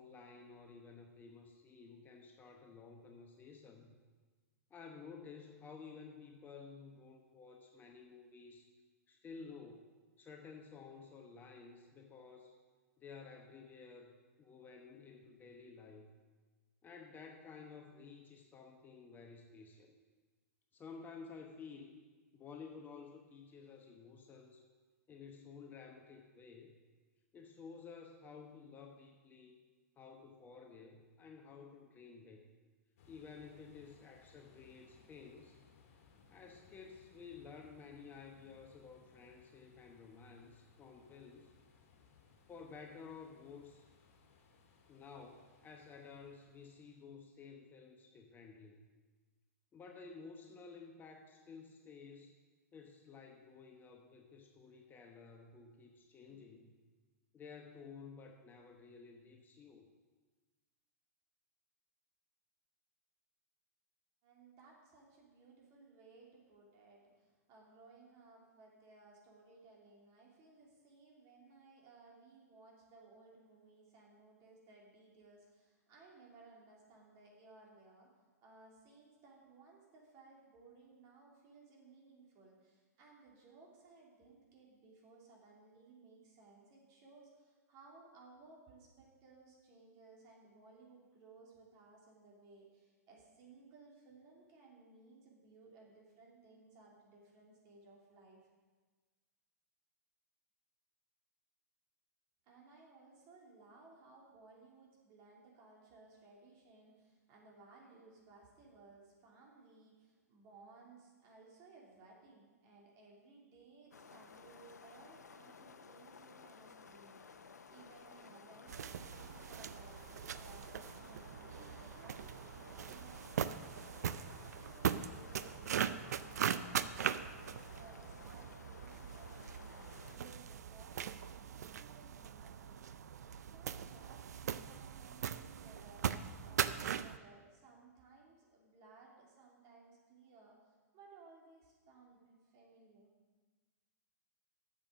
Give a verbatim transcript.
online or even a famous scene can start a long conversation. I've noticed how even people who don't watch many movies still know certain songs or lines because they are everywhere woven into daily life. And that kind of reach is something very special. Sometimes I feel Bollywood also teaches us emotions in its own dramatic way. It shows us how to love deeply, how to forgive, and how to dream big. Even if it is exaggerates things, as kids we learn many ideas about friendship and romance from films, for better or worse. Now, as adults, we see those same films differently. But the emotional impact still stays. It's like growing up with a storyteller who keeps changing their tone but never really leaves you. And that's such a beautiful way to put it. Uh, growing up with uh, storytelling, I feel the same when I uh, rewatch the old movies and notice the details I never understand the earlier. Uh, scenes that once the felt boring now feels meaningful, and the jokes I didn't get before suddenly make sense. It shows how our perspectives changes and Bollywood grows with us in the way a single film can mean beau- uh, different things at different stage of life. And I also love how Bollywood's blend the cultures, tradition, and the values, festivals, family, bonds, also a wedding, and everyday struggles all feature closely in a cinema. Even in adult films, the politics and responsibility become emotional themes. So during emotional moments, the respect closeness and fear what Bollywood matters. So that economy is uh, uh, together, sometimes blood, sometimes clear, but always fam- familiar.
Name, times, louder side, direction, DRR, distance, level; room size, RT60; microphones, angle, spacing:
voice 1, 0.0-4.0 4.7-8.7 9.1-9.8 10.2-12.5 13.0-16.1 16.8-20.0 20.7-22.0 22.3-24.6 25.1-26.8 27.3-29.6 30.0-32.5 33.1-35.6 36.3-41.5 42.5-43.8 44.9-48.8 49.7-52.4 52.7-56.7 57.3-59.9, left 5 dB, 20° left, 2 dB, 1.0 m, -53 dB
sound 1, 33.0-47.2, left 5 dB, 55° left, 2.0 m, -66 dB
voice 2, 64.2-78.1 78.4-98.5 102.4-117.4 117.7-132.8 133.2-136.1 136.4-143.1, right 3 dB, 40° right, -2 dB, 2.9 m, -61 dB
sound 2, 113.9-130.2, left 5 dB, 90° left, 0.7 m, -56 dB
sound 3, 118.7-137.2, right 8 dB, 75° right, 0.4 m, -40 dB
8.6 x 6.9 x 6.2 m, 1.4 s
hypercardioid pair, 115°, 9 cm